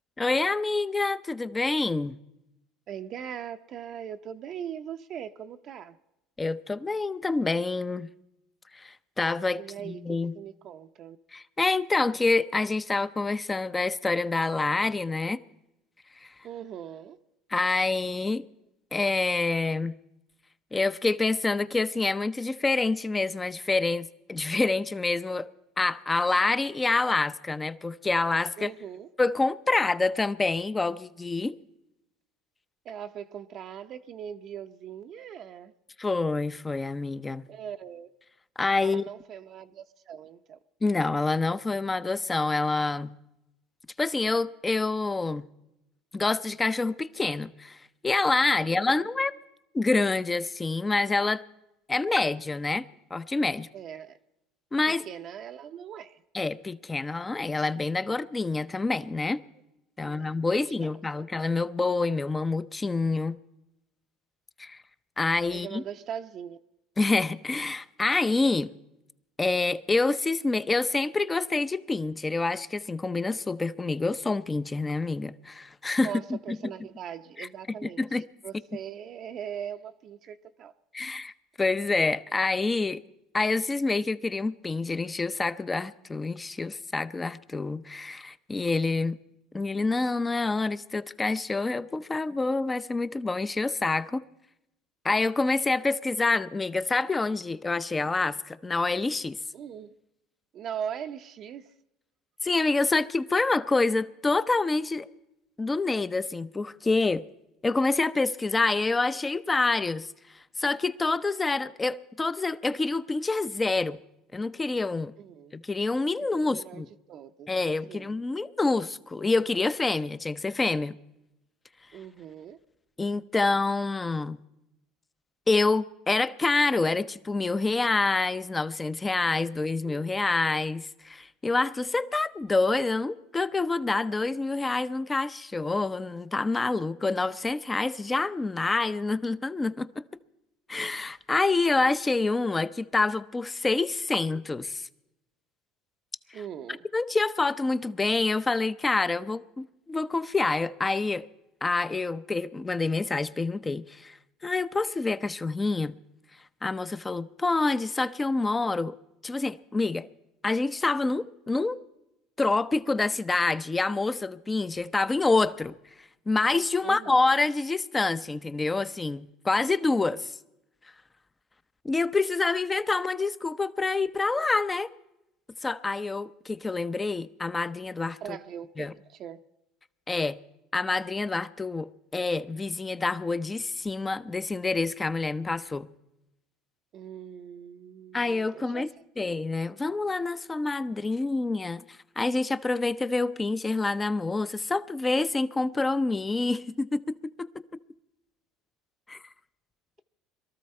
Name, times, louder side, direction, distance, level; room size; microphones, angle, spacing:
voice 1, 0.2-2.2 6.4-8.1 8.7-10.3 11.3-15.4 16.2-16.3 17.5-18.4 18.9-19.9 20.7-25.5 25.8-28.7 29.2-31.5 36.0-37.4 38.6-39.0 40.8-43.2 44.0-45.5 46.1-49.3 49.7-51.4 51.9-52.8 53.1-53.7 54.7-55.1 56.3-59.4 60.0-63.4 64.6-64.8 65.2-65.8 67.0-68.7 69.4-76.7 77.4-77.5 77.8-78.2 80.9-81.3 81.6-83.0 83.3-89.2 89.5-94.2 95.0-99.4 102.4-105.1 105.6-107.2 107.6-110.1 110.3-114.0 114.3-115.1 115.6-116.9 117.5-121.0 123.0-124.4 125.5-140.0 140.7-144.9 146.3-146.4 146.9-151.3 151.6-154.2 154.4-156.0 156.6-158.9 159.2-160.1 160.4-161.8 162.4-165.8 166.3-170.3 171.8-174.9 175.6-178.4 178.8-178.9 180.1-180.4 180.7-185.9 188.1-197.5 199.1-199.2, left 3 dB, 20° left, 0.6 m, -27 dB
voice 2, 2.9-6.0 9.6-11.2 16.4-17.2 28.6-29.1 32.8-35.7 37.5-38.1 38.8-40.6 48.6-49.1 53.7-54.2 55.1-56.2 60.0-60.6 61.2-61.3 65.5-66.6 76.0-78.1 78.4-80.7 99.5-99.9 100.5-101.7 115.2-115.6 116.4-116.8 117.1-117.5 117.9-118.1 121.9-122.6 146.3-146.8 166.8-167.2 178.2-179.4 186.9-188.9 189.2-189.4, right 9 dB, 50° right, 0.7 m, -40 dB
22.5 x 13.0 x 4.3 m
supercardioid pair, 95°, 0 cm